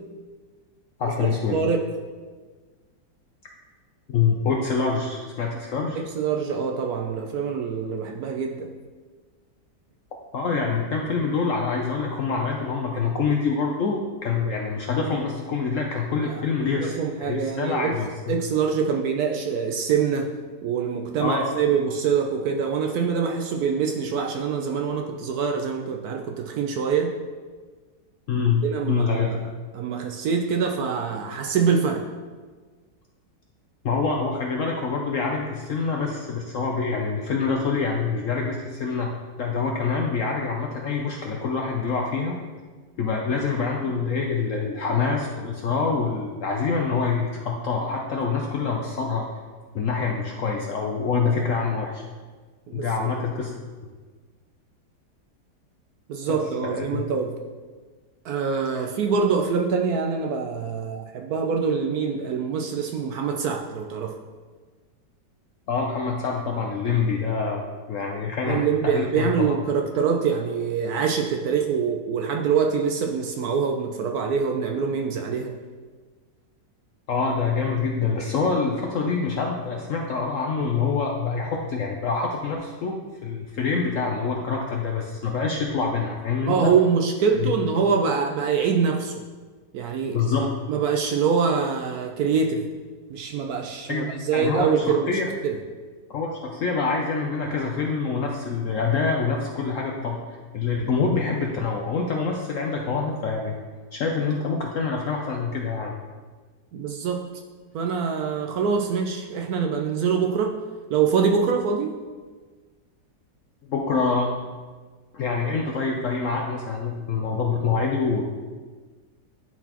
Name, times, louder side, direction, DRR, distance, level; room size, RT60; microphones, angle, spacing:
voice 1, 1.0-1.7 4.1-6.0 10.3-18.3 21.2-21.4 28.3-29.4 33.8-39.1 39.4-42.4 43.0-49.2 49.7-52.0 52.7-53.5 56.3-56.4 56.6-57.0 65.7-67.6 67.9-69.6 77.1-86.7 87.4-87.5 90.1-90.5 93.9-94.1 94.3-95.3 96.1-103.5 103.9-105.9 113.6-114.3 115.1-118.2, left 5 dB, 70° left, 0 dB, 0.8 m, -26 dB
voice 2, 1.5-1.8 5.9-8.7 16.3-16.4 16.7-18.0 18.3-20.3 20.6-27.1 28.3-29.4 29.7-32.0 52.7-52.9 56.1-57.4 58.2-64.1 68.5-75.5 86.5-89.2 89.7-92.7 93.1-95.1 95.4-95.6 106.7-107.2 107.7-110.6 110.9-112.0, right 6 dB, 70° right, 3 dB, 0.9 m, -24 dB
11.0 x 4.0 x 2.9 m, 1.4 s
omnidirectional pair, 1.9 m